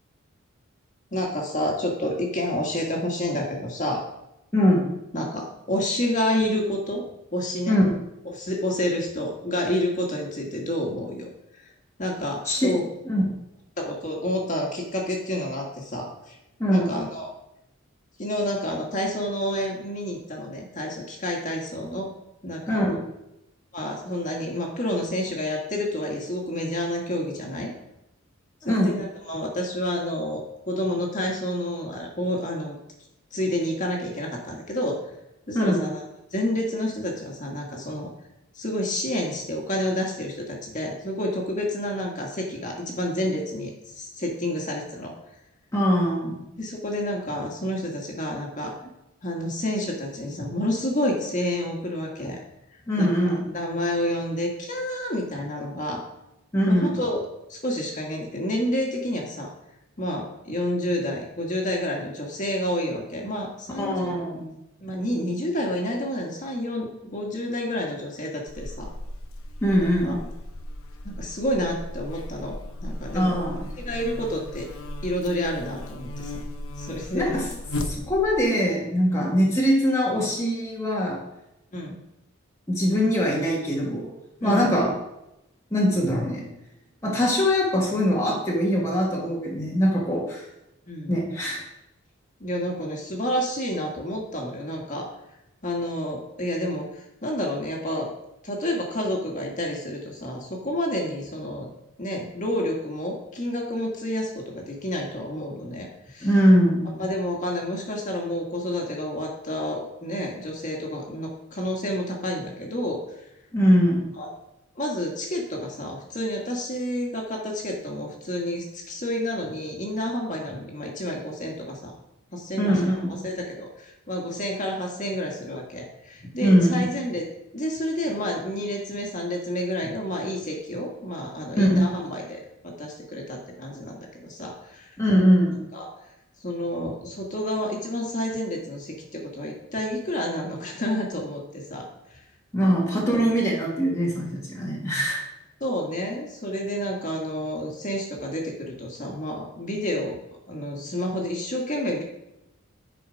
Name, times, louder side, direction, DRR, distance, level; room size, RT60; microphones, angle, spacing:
voice 1, 1.1-4.0 5.1-7.0 7.3-7.8 8.3-11.7 12.0-12.8 13.8-16.4 16.7-17.3 18.2-22.1 22.4-23.0 23.7-27.7 28.6-32.8 33.3-35.0 35.5-36.0 36.3-38.1 38.5-45.2 46.6-48.9 49.2-52.4 53.0-56.0 56.7-57.2 57.5-59.5 60.0-64.2 64.8-68.9 69.8-70.2 71.0-73.4 73.8-74.7 75.0-76.5 76.8-77.3 81.7-82.0 84.4-84.7 90.9-91.2 92.4-95.1 95.6-98.1 98.4-101.7 102.0-106.3 107.0-113.0 114.2-114.3 114.8-122.0 122.3-127.2 127.5-132.4 132.8-134.9 135.7-135.9 136.4-142.2 142.6-142.7 145.6-150.2 150.5-152.0, left 1 dB, 35° left, 0 dB, 1.7 m, -29 dB
voice 2, 4.5-4.9 7.7-7.9 12.4-12.7 13.1-13.2 16.6-16.9 22.7-23.0 28.6-28.9 35.5-35.8 45.7-46.4 52.9-53.5 56.5-57.0 63.8-64.5 69.6-70.2 73.1-73.6 77.1-77.5 77.9-81.2 82.7-84.1 84.4-84.9 85.7-86.4 87.0-90.4 91.1-91.6 106.2-106.9 113.5-114.1 122.6-123.3 126.4-126.9 131.5-131.9 135.0-135.6 142.5-145.2, equal, 15° left, -4 dB, 1.5 m, -22 dB
Buzz, 68.5-78.4, left 1 dB, 90° left, 1.0 m, -36 dB
10.0 x 5.0 x 5.1 m, 0.88 s
head